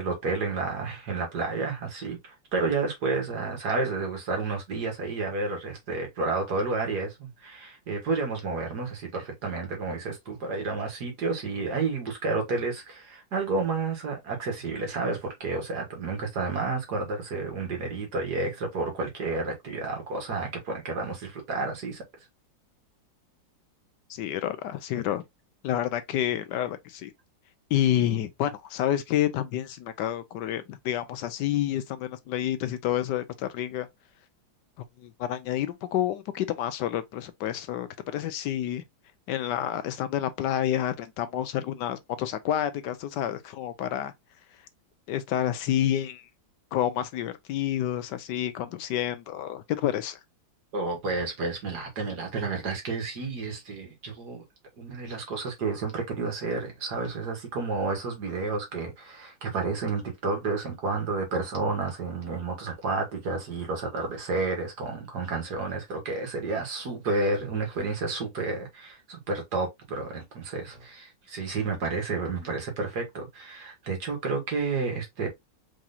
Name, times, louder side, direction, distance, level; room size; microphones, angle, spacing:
voice 1, 0.0-22.0 50.7-54.4 54.8-75.3, right 3 dB, 60° right, 2.1 m, -31 dB
voice 2, 24.1-25.2 25.6-27.1 27.7-33.9 35.0-38.8 39.3-44.1 45.1-46.2 46.7-50.2, left 11 dB, 75° left, 1.1 m, -29 dB
4.8 x 3.7 x 2.7 m
omnidirectional pair, 2.0 m